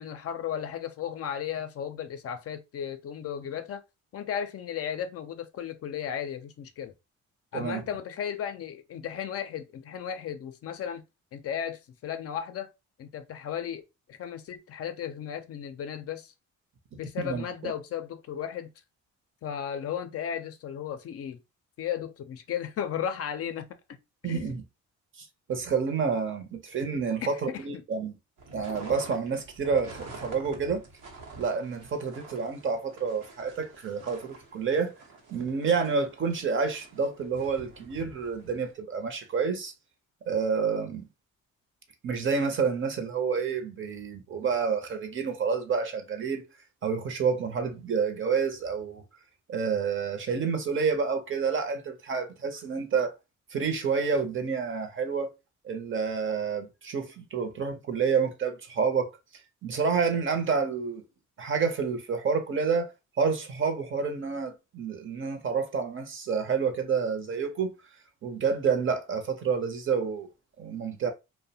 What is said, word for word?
من الحر ولا حاجه فاغمى عليها، فهوب الاسعافات تقوم بواجباتها. وانت عارف ان العيادات موجوده في كل كليه عادي، مفيش مشكله. اما انت تمام. متخيل بقى ان امتحان واحد امتحان واحد وفي مثلا انت قاعد في في لجنه واحده، انت بتاع حوالي خمس ست حالات اغماءات من البنات بس، بسبب ده ماده وبسبب دكتور واحد. فاللي هو انت قاعد يا اسطى، اللي هو في ايه في ايه يا دكتور، مش كده؟ بالراحه علينا. بس خلينا متفقين ان الفترة دي يعني، يعني بسمع من ناس كتيرة اتخرجوا كده، لا ان الفترة دي بتبقى امتع فترة في حياتك، فترة الكلية. م- يعني ما بتكونش عايش الضغط اللي هو الكبير، الدنيا بتبقى ماشية كويس. آم، مش زي مثلا الناس اللي هو ايه بيبقوا بقى خريجين وخلاص بقى شغالين، او يخشوا بقى في مرحلة ج- جواز، او آه، شايلين مسؤولية بقى وكده. لا انت بتح- بتحس ان انت فري شوية والدنيا حلوة. ال- آه، بتشوف ترو- تروح الكلية، ممكن تقابل صحابك. بصراحة يعني من أمتع ال- حاجة في ال- في حوار الكلية ده حوار الصحاب، وحوار إن أنا إن أنا اتعرفت على ناس حلوة كده زيكم. وبجد يعني لأ، فترة لذيذة و- وممتعة.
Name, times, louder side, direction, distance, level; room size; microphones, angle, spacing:
voice 1, 0.0-3.8 4.1-6.9 7.5-11.0 11.3-12.7 13.0-13.8 14.1-16.3 17.0-18.7 19.4-21.4 21.8-23.7 24.3-24.6 27.2-27.6, left 9 dB, 50° left, 0.4 m, -35 dB
voice 2, 7.5-7.8 17.2-17.7 24.2-24.6 25.2-28.1 28.5-30.8 31.4-34.9 35.3-39.7 40.3-41.1 42.0-46.5 46.8-49.0 49.5-53.2 53.5-55.3 55.6-59.1 59.6-61.0 61.4-62.9 63.2-67.7 68.2-70.3 70.6-71.1, right 5 dB, 40° right, 0.6 m, -29 dB
sound 1, 28.4-38.7, right 3 dB, 85° right, 0.9 m, -47 dB
2.6 x 2.1 x 2.6 m
cardioid pair, 90°, 30 cm